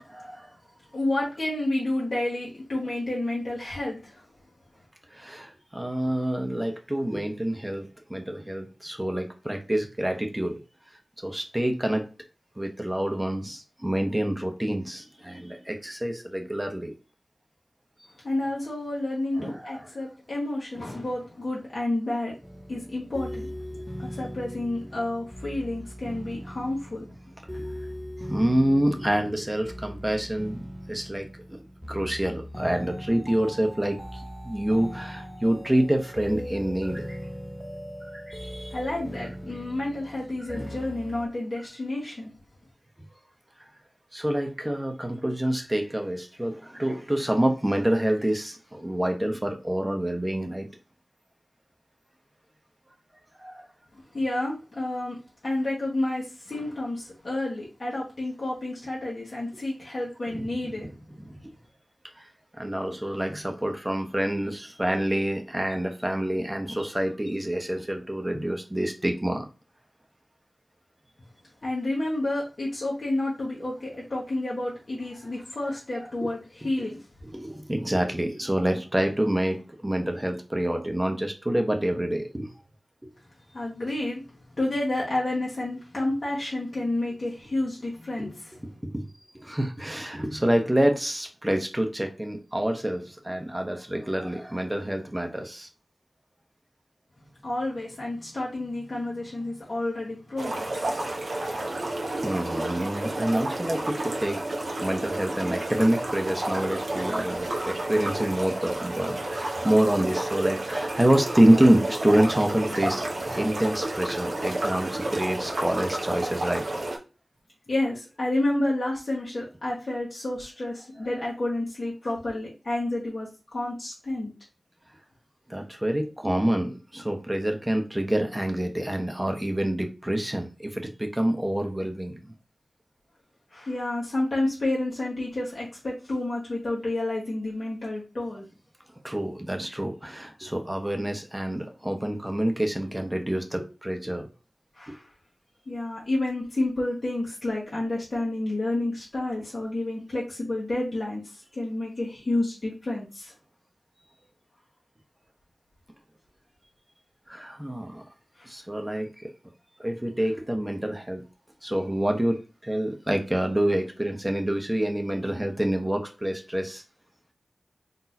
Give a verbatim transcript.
What can we do daily to maintain mental health? Uh, like to maintain health, mental health. So like practice gratitude. So stay connect with loved ones, maintain routines, and exercise regularly. And also, learning to accept emotions, both good and bad, is important. Uh, suppressing uh, feelings can be harmful. Mm, and the self compassion is like crucial. And treat yourself like you you treat a friend in need. I like that. Mm, Mental health is a journey, not a destination. So, like uh, conclusions, takeaways. So, to to sum up, mental health is vital for overall well-being, right? Yeah, um, and recognize symptoms early, adopting coping strategies, and seek help when needed. And also, like support from friends, family, and family and society is essential to reduce the stigma. And remember, it's okay not to be okay. Talking about it is the first step toward healing. Exactly. So let's try to make mental health priority, not just today but every day. Agreed. Together, awareness and compassion can make a huge difference. So, like, let's pledge to check in ourselves and others regularly. Mental health matters. Always, and starting the conversation is already progress. Mhm. And also, like, if you take mental health and academic pressures nowadays, we are experiencing more, uh, more on this. So, like, I was thinking students often face intense pressure, exams, grades, college choices, right? Yes, I remember last semester I felt so stressed that I couldn't sleep properly. Anxiety was constant. That's very common. So, pressure can trigger anxiety and or even depression if it has become overwhelming. Yeah, sometimes parents and teachers expect too much without realizing the mental toll. True, that's true. So, awareness and open communication can reduce the pressure. Yeah, even simple things like understanding learning styles or giving flexible deadlines can make a huge difference. So, like, if we take the mental health, so what you tell, like, uh, do you experience any, do you see any mental health in the workplace stress?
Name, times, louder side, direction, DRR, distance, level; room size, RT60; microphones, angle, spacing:
voice 1, 0.1-0.5 5.1-10.6 11.2-12.0 12.6-16.9 19.4-19.8 22.7-22.8 23.7-23.8 27.5-27.6 28.3-37.2 38.1-38.8 44.1-50.7 53.4-53.6 60.3-60.8 61.2-61.4 62.2-62.3 62.6-69.5 76.6-76.7 77.3-82.5 88.2-88.3 88.9-89.1 89.3-95.7 101.7-104.4 104.8-116.6 125.5-132.3 139.0-144.3 157.3-158.0 158.5-159.3 159.8-161.2 161.6-166.8, right 1 dB, 20° right, 4 dB, 1.1 m, -27 dB
voice 2, 0.9-4.2 18.2-22.4 22.7-23.5 24.0-27.1 38.7-42.3 53.9-55.2 55.4-60.9 71.6-77.0 83.5-84.2 84.5-88.6 97.2-101.8 112.7-113.0 114.4-114.7 117.7-124.3 133.5-138.5 144.7-145.1 145.7-153.3 158.4-158.5, left 2 dB, 60° left, -6 dB, 1.7 m, -30 dB
sound 1, 22.4-41.3, equal, ahead, 0.8 m, -39 dB
sound 2, 100.4-117.0, right 2 dB, 90° right, 1.0 m, -31 dB
4.1 x 3.6 x 2.8 m, 0.32 s
cardioid pair, 40°, 0 cm